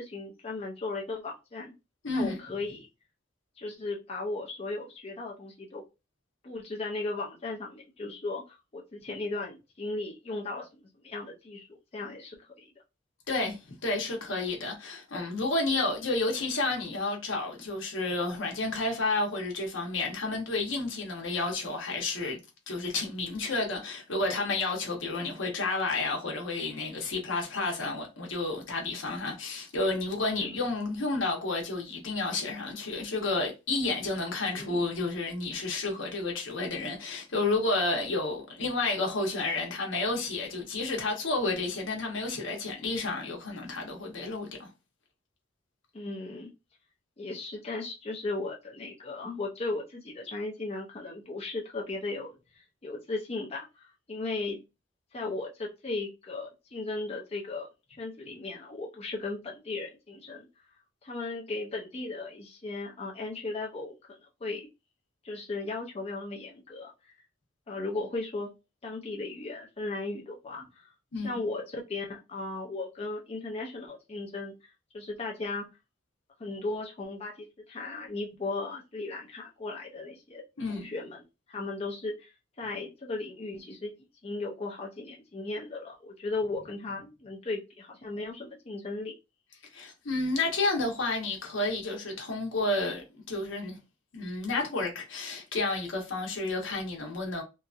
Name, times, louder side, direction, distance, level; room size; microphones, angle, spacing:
voice 1, 0.0-1.7 2.1-2.9 3.6-5.8 6.4-11.7 11.9-12.4 30.3-30.7 34.5-34.8 45.9-46.5 47.2-54.6 55.1-57.7 58.0-60.5 61.0-64.6 65.2-66.9 67.7-68.5 68.8-70.9 71.2-74.6 74.9-75.7 76.4-82.3 82.6-83.9 84.2-89.1, left 3 dB, 30° left, 0.5 m, -36 dB
voice 2, 2.0-2.4 13.3-22.4 22.7-44.7 71.1-71.4 80.6-80.8 89.7-93.8 94.1-97.4, left 2 dB, 75° left, 0.9 m, -31 dB
2.8 x 2.5 x 2.4 m
head